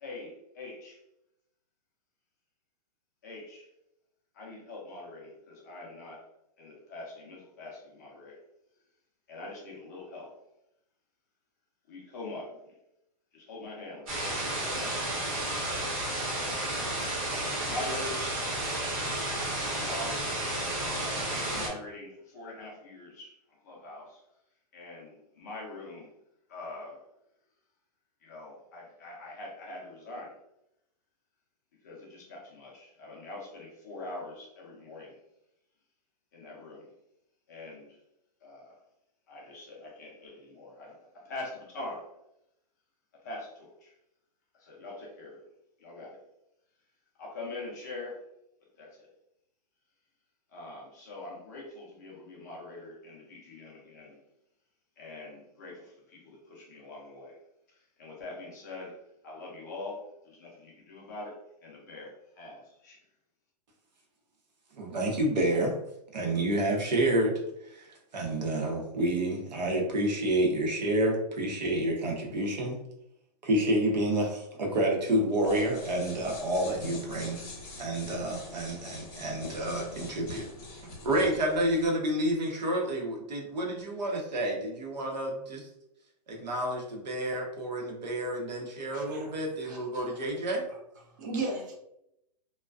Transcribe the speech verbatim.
A, H, H, I need help moderating because I am not in the capacity, mental capacity to moderate. And I just need a little help. Will you co-mod with me? Just hold my hand. Let's go. Moderators, moderating for four and a half years on Clubhouse. And my room, uh, you know, I, I, I had I had to resign because it just got too much. I mean, I was spending four hours every morning in that room, and uh, I just said I can't do it anymore. I, I passed the baton. I passed the torch. I said, y'all take care of it. Y'all got it. I'll come in and share, but that's it. Um, so I'm grateful to be able to be a moderator in the B G M again, and grateful for the people that pushed me along the way. And with that being said, I love you all. There's nothing you can do about it, and the bear has shared. Well, thank you, Bear, and you have shared, and uh, we I appreciate your share, appreciate your contribution, appreciate you being a, a gratitude warrior, and uh, all that you bring and uh, and and, and uh, contribute. Rach, I know you're going to be leaving shortly. Did what did you want to say? Did you want to just acknowledge the bear, pour in the bear, and then share a little bit? Then we'll go to J J. Yes.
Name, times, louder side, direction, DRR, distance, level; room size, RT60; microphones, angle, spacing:
voice 1, 0.0-1.0 3.2-3.7 4.3-6.3 6.6-8.4 9.3-10.4 11.9-12.8 13.3-15.2 16.7-17.1 17.5-18.4 19.4-20.3 21.0-23.4 23.6-24.2 24.7-26.1 26.5-27.0 28.2-30.3 31.8-35.2 36.3-36.9 37.5-38.0 38.4-38.8 39.3-42.1 43.2-43.9 44.5-45.4 45.8-46.2 47.2-48.2 48.8-49.1 50.5-54.2 55.0-57.4 57.7-59.0 59.2-63.0, left 2 dB, 25° left, -3 dB, 0.5 m, -43 dB
sound 1, 14.1-21.7, right 1 dB, 55° right, 1.0 m, -32 dB
voice 2, 64.8-65.8 66.1-67.3 67.6-67.9 68.1-72.8 73.4-77.4 77.8-80.4 80.8-85.7 86.3-90.6, right 1 dB, 80° right, 0 dB, 0.8 m, -29 dB
sound 2, 75.5-81.9, left 2 dB, 60° left, 0.9 m, -44 dB
voice 3, 88.9-89.3 89.7-90.2 91.2-91.7, right 3 dB, 30° right, -2 dB, 0.5 m, -36 dB
2.4 x 2.2 x 2.3 m, 0.81 s
hypercardioid pair, 175°, 21 cm